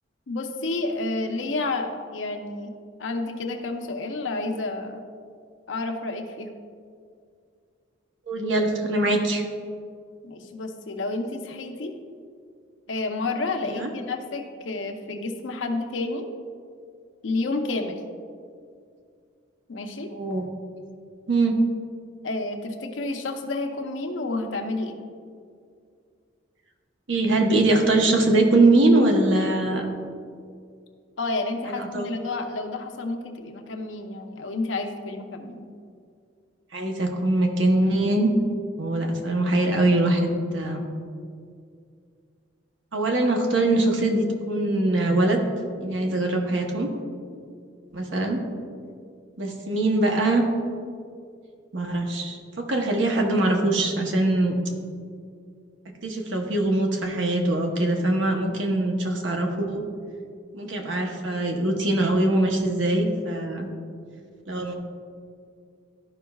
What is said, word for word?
بصي، آه ليا يعني عندي كده كام سؤال عايزة أعرف رأيك فيهم. قولي يلا انا معاكي. ماشي، بصي لو انتي صحيتي آه مرة ايوه. لقيتي نفسك آه في جسم حد تاني ليوم كامل، ماشي. اوه. مم. آه تفتكري الشخص ده هيكون مين وهتعملي ايه؟ إيه، هل بايدي اختار الشخص ده يكون مين ولا اه يعني انتي ولا حاسة ان لو ده لو ده حصل ممكن تبقي مكان مين يعني، او انتي عايزة تكوني مكان مين؟ عايزة اكون مكان مين؟ هو لا سؤال محير قوي الواحد. اولا اختار ان الشخصية دي تكون ولد، يعني عايزة اجرب حياتهم مثلا. بس مين بقى؟ ما اعرفش، فكر اخليها حد ما اعرفوش عشان اكتشف لو في غموض في حياته او كده، فاهمة؟ ممكن شخص اعرفه، ممكن ابقى عارفة روتينه او يومه ماشي ازاي. فلو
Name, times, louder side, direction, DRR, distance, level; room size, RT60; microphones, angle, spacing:
voice 1, 0.3-2.7 3.0-5.0 5.7-6.5 10.2-11.9 12.9-16.3 17.2-18.0 19.7-20.2 22.2-25.0 31.2-35.7, left 2 dB, 80° left, 4 dB, 0.7 m, -30 dB
voice 2, 8.3-9.4 13.6-13.9 20.1-20.5 21.3-21.5 27.1-29.9 31.7-32.1 36.7-38.3 38.8-40.8 42.9-45.4 45.8-46.9 47.9-48.4 49.4-50.4 51.7-54.6 56.0-59.8 60.5-63.7 64.5-64.7, right 2 dB, 80° right, 2 dB, 0.9 m, -22 dB
12.5 x 5.4 x 2.3 m, 2.3 s
head